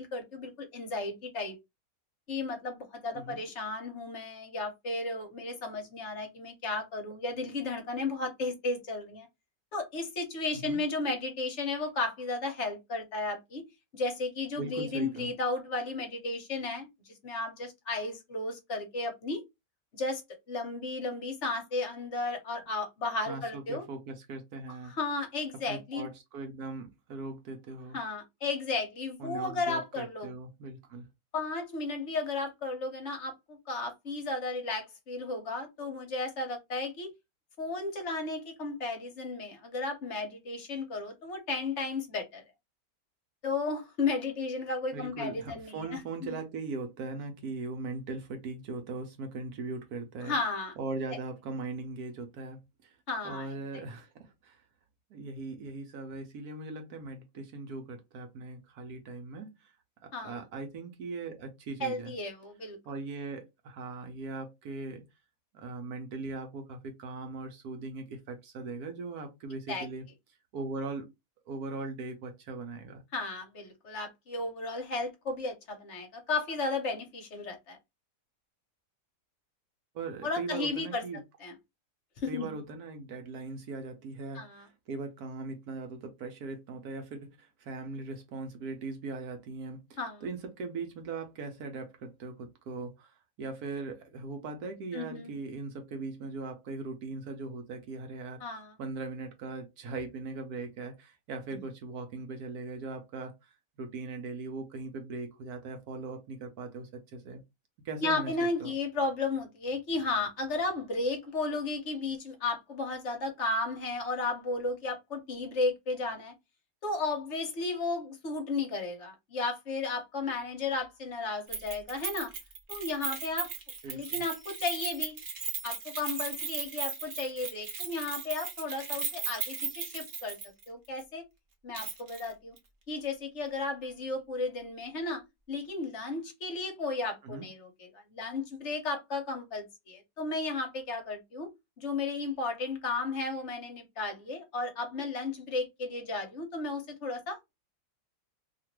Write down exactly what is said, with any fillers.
करती हूँ बिल्कुल एंग्ज़ायटी टाइप कि मतलब बहुत ज़्यादा हुँ, हुँ। परेशान हूँ मैं या फिर मेरे समझ नहीं आ रहा है कि मैं क्या करूँ या दिल की धड़कनें बहुत तेज़-तेज़ चल रही हैं। तो इस हुँ, सिचुएशन हुँ। में जो मेडिटेशन है वो काफ़ी ज़्यादा हेल्प करता है आपकी। जैसे कि जो बिल्कुल ब्रीथ इन सही कहा। ब्रीथ आउट वाली मेडिटेशन है, जिसमें आप जस्ट आइज़ क्लोज़ करके अपनी जस्ट लंबी-लंबी साँसें अंदर और आ बाहर साँसों करते पे हो। फ़ोकस करते हैं, हाँ, अपने एग्ज़ैक्टली थॉट्स को एकदम रोक देते हो, हाँ, एग्ज़ैक्टली उन्हें वो अगर ऑब्ज़र्व आप कर करते लो हो, बिल्कुल। पाँच मिनट भी अगर आप कर लोगे ना, आपको काफ़ी ज़्यादा रिलैक्स फ़ील होगा। तो मुझे ऐसा लगता है कि फ़ोन चलाने के कंपैरिज़न में अगर आप मेडिटेशन करो, तो वो टेन टाइम्स बेटर है। तो मेडिटेशन का कोई बिल्कुल, हाँ, कंपैरिज़न नहीं फ़ोन है। फ़ोन चला के ये होता है ना कि वो मेंटल फटीग जो होता है उसमें कंट्रीब्यूट करता है हाँ, और ए ज़्यादा आपका माइंड एंगेज होता है हाँ, और एग्ज़ैक्टली। यही यही सब है इसीलिए मुझे लगता है मेडिटेशन जो करता है अपने खाली टाइम में हाँ, आई थिंक ये अच्छी चीज़ है हेल्दी है वो और बिल्कुल। ये हाँ ये आपके मेंटली आपको काफ़ी काम और सूदिंग एक इफ़ेक्ट सा देगा जो आपके basically exactly. Overall overall day को अच्छा बनाएगा। हाँ, बिल्कुल, आपकी ओवरऑल हेल्थ को भी अच्छा बनाएगा, काफ़ी ज़्यादा बेनिफिशियल रहता है पर और आप कई बार कहीं होता है भी ना कर कि सकते हैं। कई बार होता है ना एक डेडलाइन सी आ जाती है, हाँ, कई बार काम इतना ज़्यादा होता है, प्रेशर इतना होता है या फिर फैमिली रिस्पॉन्सिबिलिटीज़ भी आ जाती हैं। तो हाँ। इन सब के बीच मतलब आप कैसे अडैप्ट करते हो खुद को? या फिर हो पाता है कि हुँ, यार हुँ। कि इन सब के बीच में जो आपका एक रूटीन सा जो होता है कि अरे यार हाँ। पंद्रह मिनट का चाय पीने का ब्रेक है या फिर हुँ। कुछ वॉकिंग पे चले गए, जो आपका रूटीन है डेली वो कहीं पे ब्रेक हो जाता है, फॉलो अप नहीं कर पाते उसे अच्छे से। कैसे यहाँ पे मैनेज ना करते हो आप? ये प्रॉब्लम होती है कि हाँ, अगर आप ब्रेक बोलोगे कि बीच में आपको बहुत ज़्यादा काम है और आप बोलो कि आपको टी ब्रेक पे जाना है, तो ऑब्वियसली वो सूट नहीं करेगा या फिर आपका मैनेजर आपसे नाराज़ हो जाएगा, है ना? तो यहाँ पे आप लेकिन बिल्कुल। आपको चाहिए भी, आपको कंपल्सरी है कि आपको चाहिए ब्रेक, तो यहाँ पे आप थोड़ा-सा उसे आगे-पीछे शिफ्ट कर सकते हो। कैसे? मैं आपको बताती हूँ कि जैसे कि अगर आप बिज़ी हो पूरे दिन में, है ना? लेकिन लंच के लिए कोई हुँ, आपको हुँ। नहीं रोकेगा, लंच ब्रेक आपका कंपल्सरी है। तो मैं यहाँ पे क्या करती हूँ, जो मेरे इम्पोर्टेंट काम हैं वो मैंने निपटा लिए और अब मैं लंच ब्रेक के लिए जा रही हूँ, तो मैं उसे थोड़ा-सा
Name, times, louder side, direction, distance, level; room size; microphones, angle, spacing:
voice 1, 0.0-1.5 2.3-9.3 9.7-13.6 13.9-16.9 17.2-19.4 19.9-20.2 20.5-23.8 24.9-26.1 27.9-30.3 31.3-37.1 37.6-42.4 43.4-46.4 50.2-50.7 53.1-53.5 60.1-60.3 61.8-62.8 69.7-69.9 73.1-77.8 80.2-81.0 81.4-81.5 82.2-82.5 84.3-84.7 90.0-90.2 94.9-95.3 98.4-98.7 101.5-101.6 108.0-116.3 116.8-122.3 122.7-123.5 123.9-125.2 125.6-130.4 130.7-131.2 131.6-132.6 132.9-135.2 135.5-141.5 141.8-147.4, left 3 dB, 50° left, 1.0 m, -34 dB
voice 2, 14.6-15.3 23.3-24.9 25.7-28.0 29.2-31.1 44.9-50.3 50.8-53.0 53.2-54.6 55.1-59.7 60.2-62.1 62.9-65.0 65.5-70.0 70.5-71.1 71.5-73.0 79.9-81.2 82.3-107.4 107.8-108.3 108.6-108.7 123.8-124.2 137.2-137.5, right 3 dB, 70° right, 1.1 m, -40 dB
Keys jangling, 121.5-130.7 131.0-131.1 131.7-132.3 132.6-132.7, right 5 dB, 45° right, 0.7 m, -37 dB
2.8 x 2.5 x 2.9 m
omnidirectional pair, 1.8 m